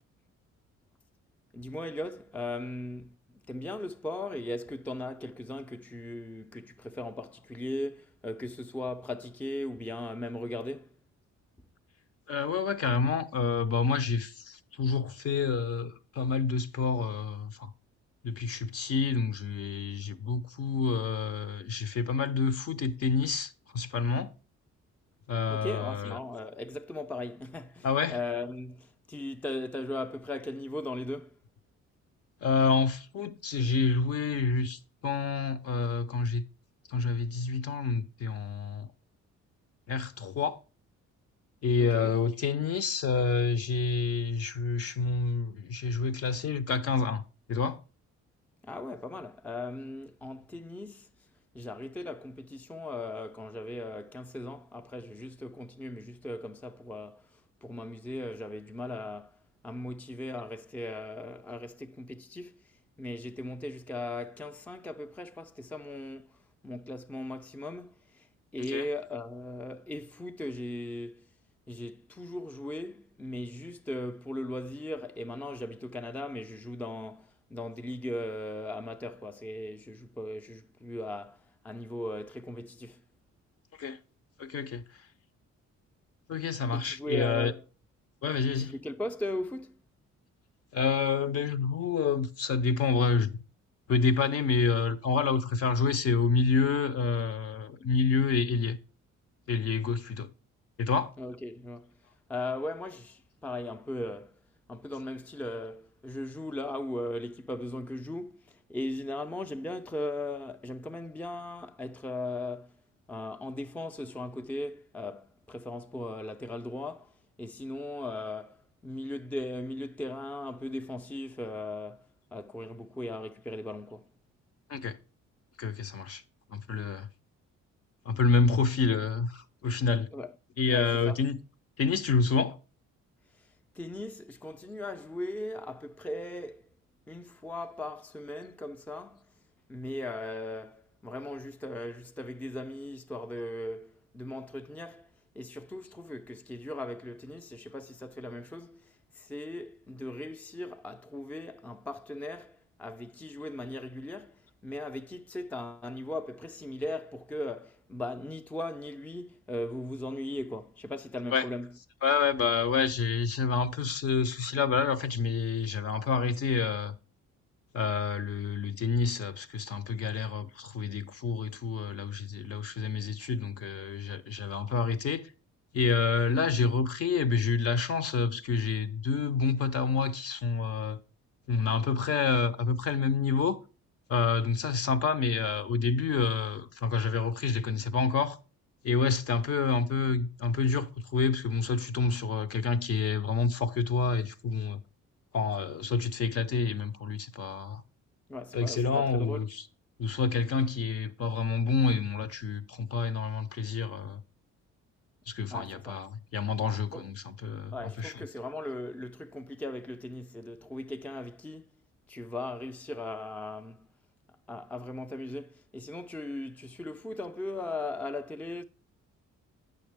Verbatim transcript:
Dis-moi, Elliot, euh, t'aimes bien le sport et est-ce que t'en as quelques-uns que tu, que tu préfères en particulier, euh, que ce soit pratiquer ou bien même regarder? Euh, ouais, ouais, carrément. Euh, bah, moi, j'ai f- toujours fait euh, pas mal de sport, euh, enfin, depuis que je suis petit. Donc, j'ai, j'ai beaucoup, euh, j'ai fait pas mal de foot et de tennis, principalement. Ok, ah, c'est Euh, marrant, euh, exactement pareil. ah ouais? Euh, tu t'as, t'as joué à peu près à quel niveau dans les deux? Euh, en foot, j'ai joué jusqu'en, euh, quand j'ai, quand j'avais dix-huit ans, on était en R trois. Et Ok, euh, au tennis, euh, j'ai, je, je suis mon, j'ai joué classé jusqu'à quinze un. Et toi? ah ouais, pas mal. Euh, en tennis, j'ai arrêté la compétition euh, quand j'avais euh, quinze seize ans. Après, j'ai juste continué, mais juste euh, comme ça pour, euh, pour m'amuser. Euh, J'avais du mal à, à me motiver à rester, euh, à rester compétitif. Mais j'étais monté jusqu'à quinze cinq à peu près, je crois. C'était ça mon, mon classement maximum. Et, Ok. euh, et foot, j'ai, j'ai toujours joué, mais juste euh, pour le loisir. Et maintenant, j'habite au Canada, mais je joue dans, dans des ligues euh, amateurs, quoi. C'est, je joue pas, je joue plus à un niveau euh, très compétitif. Ok, ok, ok. Ok, ça Et tu marche. jouais, Et euh, euh, ouais, vas-y, tu vas-y. jouais quel poste euh, au foot? Euh, ben, je joue, euh, ça dépend, en vrai, je peux dépanner, mais euh, en vrai, là où je préfère jouer, c'est au milieu, euh, milieu et ailier. Ailier gauche plutôt. Et toi? Ah, ok, je vois. Euh, ouais, moi, je- pareil, un peu, euh, un peu dans le même style. Euh, je joue là où euh, l'équipe a besoin que je joue. Et généralement, j'aime bien être, euh, j'aime quand même bien être euh, euh, en défense sur un côté, euh, préférence pour euh, latéral droit. Et sinon, euh, milieu de, dé- milieu de terrain, un peu défensif, euh, à courir beaucoup et à récupérer des ballons, quoi. Ok, ok, ok, ça marche. Un peu le, un peu le même profil euh, au final. Ouais, Et ouais, c'est euh, ça. tennis, tennis, tu joues souvent? Tennis, je continue à jouer à peu près une fois par semaine comme ça, mais euh, vraiment juste, euh, juste avec des amis, histoire de, de m'entretenir. Et surtout, je trouve que ce qui est dur avec le tennis, et je sais pas si ça te fait la même chose, c'est de réussir à trouver un partenaire avec qui jouer de manière régulière, mais avec qui tu sais, tu as un niveau à peu près similaire pour que bah, ni toi ni lui euh, vous vous ennuyiez, quoi. Je sais pas si tu as le même Ouais. problème. Ouais, ouais, bah ouais, j'ai, j'avais un peu ce souci-là. Bah là, en fait, je m'ai, j'avais un peu arrêté euh, euh, le, le tennis euh, parce que c'était un peu galère euh, pour trouver des cours et tout euh, là où j'étais, là où je faisais mes études. Donc euh, j'a- j'avais un peu arrêté. Et euh, là, j'ai repris. Et ben, j'ai eu de la chance euh, parce que j'ai deux bons potes à moi qui sont, euh, on a à peu près, euh, à peu près le même niveau. Euh, donc ça, c'est sympa. Mais euh, au début, euh, enfin quand j'avais repris, je les connaissais pas encore. Et ouais, c'était un peu, un peu, un peu dur pour trouver parce que bon, soit tu tombes sur euh, quelqu'un qui est vraiment plus fort que toi et du coup bon. euh, Enfin, euh, soit tu te fais éclater et même pour lui c'est pas Ouais, c'est pas pas, c'est pas excellent très ou, drôle. ou soit quelqu'un qui est pas vraiment bon et bon là tu prends pas énormément de plaisir euh, parce que enfin Ouais, il y a c'est ça. pas il y a moins d'enjeux quoi donc c'est un peu Ouais, un je peu trouve chiant. que c'est vraiment le, le truc compliqué avec le tennis, c'est de trouver quelqu'un avec qui tu vas réussir à, à, à vraiment t'amuser. Et sinon, tu, tu suis le foot un peu à, à la télé?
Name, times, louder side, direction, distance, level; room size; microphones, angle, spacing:
voice 1, 1.5-10.9 25.5-31.3 41.8-42.2 48.6-51.1 51.5-62.7 63.0-66.3 66.6-68.3 68.5-71.3 71.7-83.0 86.7-87.6 88.6-89.8 101.2-101.9 102.3-104.4 104.7-112.7 113.1-117.1 117.4-124.1 130.1-130.3 130.7-131.2 133.7-136.7 137.1-139.3 139.7-145.1 145.3-161.7 198.3-199.5 205.5-206.0 206.9-207.1 207.7-211.7 212.1-213.9 214.5-218.6, left 1 dB, 5° left, 0.4 m, -38 dB
voice 2, 12.3-17.7 18.2-24.3 25.3-26.2 27.8-28.2 32.4-36.4 36.9-38.9 39.9-40.6 41.6-47.2 47.5-47.8 68.6-68.9 83.8-84.0 84.4-84.8 86.3-87.5 88.2-88.7 90.7-93.3 93.9-98.8 99.5-100.3 100.8-101.1 124.7-125.0 125.6-126.2 126.5-127.1 128.1-130.1 130.6-131.4 131.8-132.6 161.3-161.5 162.0-166.9 167.7-175.3 175.7-181.0 181.5-183.6 184.1-188.4 188.8-194.8 195.3-197.8 198.5-199.6 200.0-204.2 205.3-208.1, left 5 dB, 55° left, 0.7 m, -28 dB
8.5 x 6.5 x 3.4 m
cardioid pair, 90°, 30 cm